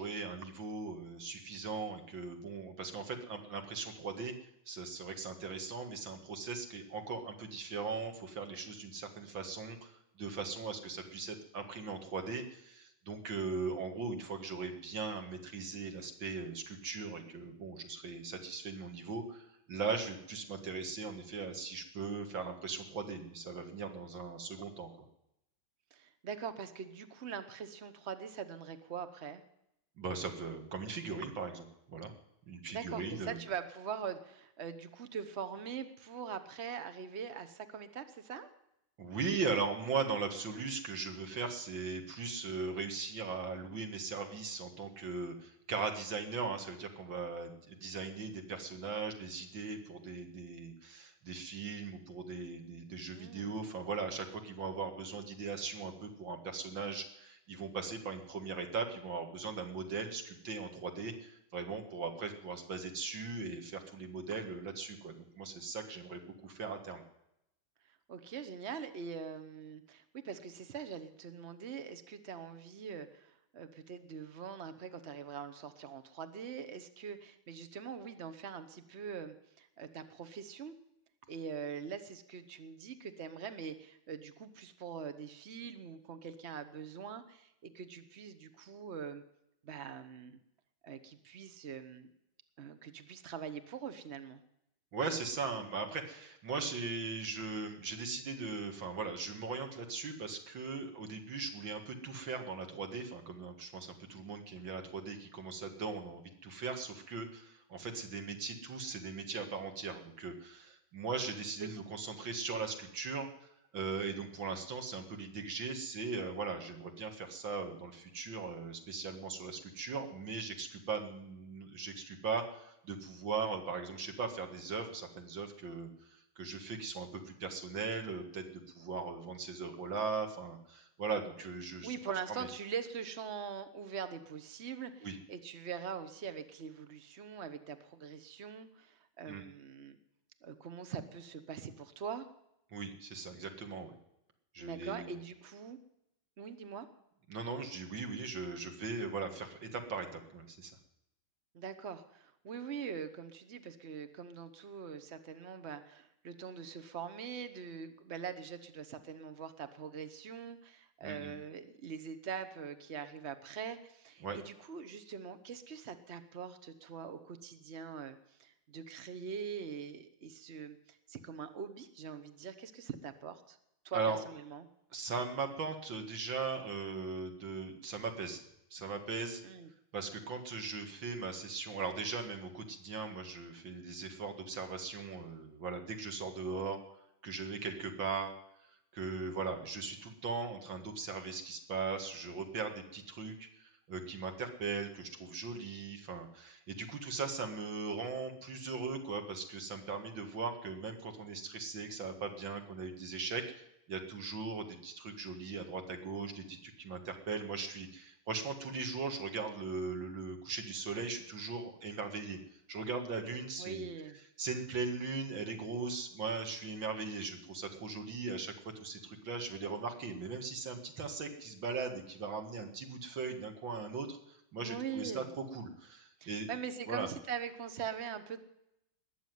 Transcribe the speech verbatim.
jouer à un niveau, heu, suffisant et que bon parce qu'en fait, imp l'impression trois D, ça c'est vrai que c'est intéressant, mais c'est un process qui est encore un peu différent. Faut faire les choses d'une certaine façon, de façon à ce que ça puisse être imprimé en trois D. Donc heu, en gros, une fois que j'aurai bien maîtrisé l'aspect, heu, sculpture et que bon, je serai satisfait de mon niveau, là, je vais plus m'intéresser en effet à si je peux faire l'impression trois D, mais ça va venir dans un second temps, quoi. D'accord, parce que du coup, l'impression trois D, ça donnerait quoi après? Bah, ça peut comme une figurine, par exemple, voilà. Une D'accord et figurine, ça, heu tu vas pouvoir, heu heu, du coup, te former pour après arriver à ça comme étape, c'est ça? oui, alors moi, dans l'absolu, ce que je veux faire, c'est plus, heu, réussir à louer mes services en tant que chara designer, hein. Ça veut dire qu'on va d designer des personnages, des idées pour des des des films ou pour des des des jeux vidéo. Mmh. Enfin voilà, à chaque fois qu'ils vont avoir besoin d'idéation un peu pour un personnage, ils vont passer par une première étape. Ils vont avoir besoin d'un modèle sculpté en trois D, vraiment pour après pouvoir se baser dessus et faire tous les modèles, heu, là-dessus, quoi. Donc moi, c'est ça que j'aimerais beaucoup faire à terme. OK, génial et hem, oui, parce que c'est ça, j'allais te demander, est-ce que tu as envie, heu heu, peut-être de vendre après quand tu arriveras à le sortir en trois D? Est-ce que mais justement, oui, d'en faire un petit peu, hem, heu, ta profession et heu, là, c'est ce que tu me dis que tu aimerais, mais heu, du coup, plus pour, heu, des films ou quand quelqu'un a besoin et que tu puisses du coup, heu, bah, mmh, heu, qu'ils puissent, hem, heu, que tu puisses travailler pour eux, finalement? Ouais, c'est ça, hein. Bah, après, moi, j'ai je j'ai décidé de enfin, voilà, je m'oriente là-dessus parce que au début, je voulais un peu tout faire dans la trois D, enfin, comme un je pense un peu tout le monde qui aime bien la trois D, qui commence là-dedans, on a envie de tout faire, sauf que en fait, c'est des métiers tous, c'est des métiers à part entière. Donc, heu, moi, j'ai décidé de Oui. me concentrer sur la sculpture, heu et donc pour l'instant, c'est un peu l'idée que j'ai, c'est, heu, voilà, j'aimerais bien faire ça, heu, dans le futur, heu, spécialement sur la sculpture, mais j'exclus pas n j'exclus pas de pouvoir, heu, par exemple, je sais pas, faire des œuvres, certaines œuvres que que je fais qui sont un peu plus personnelles, heu, peut-être de pouvoir, heu, vendre ces œuvres-là, enfin, voilà, donc heu, je Oui, suis pour pas l'instant, fermé. tu laisses le champ ouvert des possibles Oui. et tu verras aussi avec l'évolution, avec ta progression, Mmh. hem, heu, comment ça peut se passer pour toi. Oui, c'est ça, exactement, ouais. Je D'accord et vais du coup oui, dis-moi? non, non, je dis oui, oui, je je vais, heu, voilà, faire étape par étape, voilà, c'est ça. D'accord. Oui, oui, heu, comme tu dis, parce que comme dans tout, heu, certainement, bah, le temps de se former, de bah, là, déjà, tu dois certainement voir ta progression, Mmh mh. heu, les étapes, heu, qui arrivent après Ouais. et du coup, justement, qu'est-ce que ça t'apporte, toi, au quotidien, heu, de créer et et ce c'est comme un hobby, j'ai envie de dire. Qu'est-ce que ça t'apporte, toi, Alors personnellement? ça m'apporte, heu, déjà, heu, de ça m'apaise. Ça m'apaise Mmh. parce que quand je fais ma session alors déjà même au quotidien, moi je fais des efforts d'observation, heu, voilà, dès que je sors dehors, que je vais quelque part, que voilà, je suis tout le temps en train d'observer ce qui se passe, je repère des petits trucs, heu, qui m'interpellent, que je trouve jolis, enfin et du coup tout ça, ça me rend plus heureux quoi, parce que ça me permet de voir que même quand on est stressé, que ça va pas bien, qu'on a eu des échecs, il y a toujours des petits trucs jolis à droite à gauche, des petits trucs qui m'interpellent. Moi je suis franchement tous les jours, je regarde le le le coucher du soleil, je suis toujours émerveillé. Je regarde la lune, c'est Oui. c'est une pleine lune, elle est grosse. Moi, je suis émerveillé, je trouve ça trop joli. À chaque fois, tous ces trucs-là, je vais les remarquer. Mais même si c'est un petit insecte qui se balade et qui va ramener un petit bout de feuille d'un coin à un autre, moi, je vais trouver ça Oui. trop cool et Ouais, mais c'est comme voilà. si tu avais conservé un peu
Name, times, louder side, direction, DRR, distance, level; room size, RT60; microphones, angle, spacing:
voice 1, 0.0-4.3 4.7-24.9 30.0-32.1 32.5-33.4 39.0-67.0 94.9-113.3 113.7-132.0 132.3-132.5 135.0-135.2 139.3-139.4 142.7-144.0 144.5-145.2 147.3-150.7 161.0-161.3 164.2-164.4 173.9-174.2 174.9-178.4 178.7-179.4 179.9-186.8 187.2-188.3 188.9-212.4 212.7-213.9 214.4-226.5 226.9-227.1, right 4 dB, 70° right, 5 dB, 2.7 m, -39 dB
voice 2, 25.9-29.4 32.7-38.5 53.1-53.7 68.1-80.7 81.3-89.2 89.6-90.4 90.8-92.1 92.6-94.4 111.6-111.8 131.8-140.0 140.4-142.3 144.6-145.8 146.4-146.9 151.5-173.6 173.8-174.7 179.4-179.7 213.6-214.2 224.6-225.3 226.2-228.4, right 7 dB, 40° right, 9 dB, 1.2 m, -43 dB
20.0 x 7.1 x 9.4 m, 0.80 s
omnidirectional pair, 2.2 m